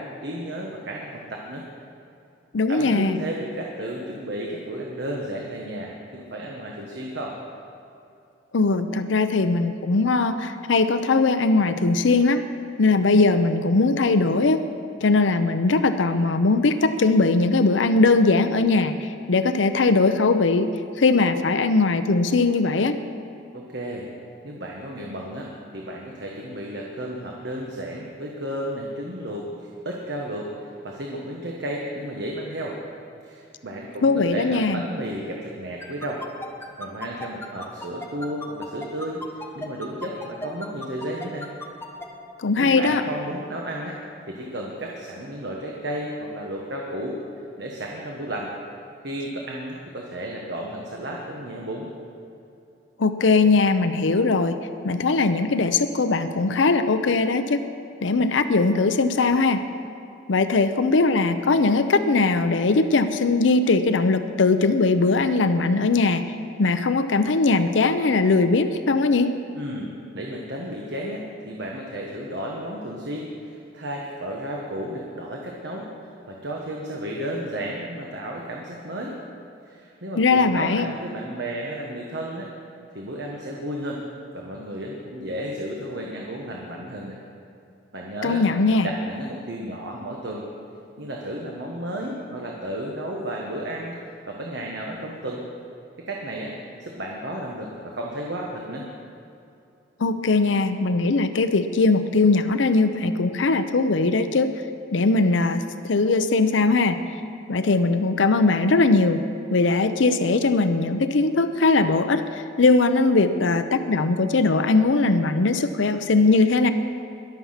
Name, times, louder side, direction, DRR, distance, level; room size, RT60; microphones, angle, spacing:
voice 1, 0.0-1.6 2.7-7.4 23.5-24.1 24.4-32.8 33.2-36.2 36.8-41.5 42.5-44.0 44.2-47.2 47.6-48.5 49.0-51.9 69.5-79.1 79.7-82.5 82.9-84.0 84.3-87.2 87.9-88.4 88.8-90.5 91.0-94.0 94.3-95.4 96.1-96.5 96.8-98.9, right 1 dB, 65° right, -1 dB, 1.4 m, -33 dB
voice 2, 2.5-3.2 8.5-12.4 12.8-14.6 15.0-20.7 21.0-23.0 34.0-34.8 42.4-43.0 53.0-54.5 54.8-57.6 58.0-59.6 60.3-66.2 66.6-69.3 80.2-80.9 88.2-88.9 100.0-104.5 104.9-107.0 107.5-109.2 109.5-116.7, left 3 dB, 85° left, 10 dB, 0.6 m, -20 dB
sound 1, 35.8-42.1, left 2 dB, 15° left, 1.1 m, -35 dB
21.5 x 7.2 x 5.7 m, 2.7 s
head